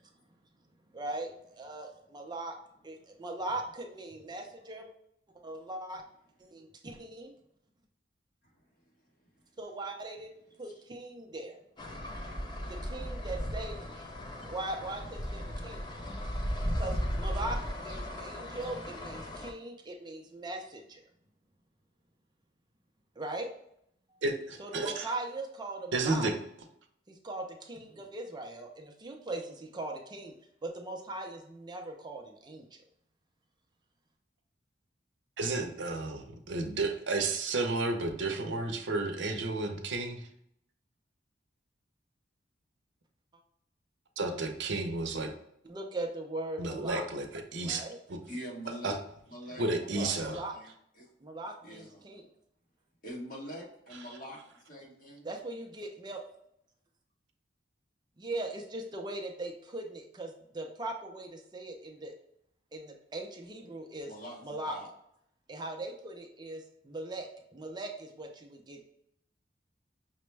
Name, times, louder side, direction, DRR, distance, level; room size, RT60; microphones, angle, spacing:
voice 1, 0.9-2.5 2.8-4.9 5.4-6.0 6.4-7.3 9.6-10.3 10.6-11.6 12.7-14.1 14.4-15.8 16.8-21.0 23.2-23.5 24.6-26.3 27.1-30.4 30.6-32.7 45.6-47.1 47.6-48.0 49.9-50.5 51.2-52.2 55.2-56.2 58.2-62.1 62.7-64.1 64.5-64.8 65.5-68.8, right 2 dB, 25° right, 2 dB, 0.5 m, -40 dB
voice 2, 8.4-9.4 10.6-10.7 12.1-12.4 14.2-14.5 48.3-49.0 49.3-49.6 49.9-50.2 50.5-51.1 51.6-52.1 53.0-55.3 64.0-64.9, equal, 50° left, -3 dB, 1.5 m, -45 dB
sound 1, 11.8-19.5, equal, 25° left, 0.5 m, -36 dB
voice 3, 24.2-25.1 25.9-26.3 35.4-40.3 44.2-45.3 46.6-47.8 48.1-48.2 48.8-48.9 49.6-50.4, right 2 dB, 75° right, 5 dB, 0.6 m, -32 dB
5.9 x 2.1 x 3.2 m, 0.73 s
head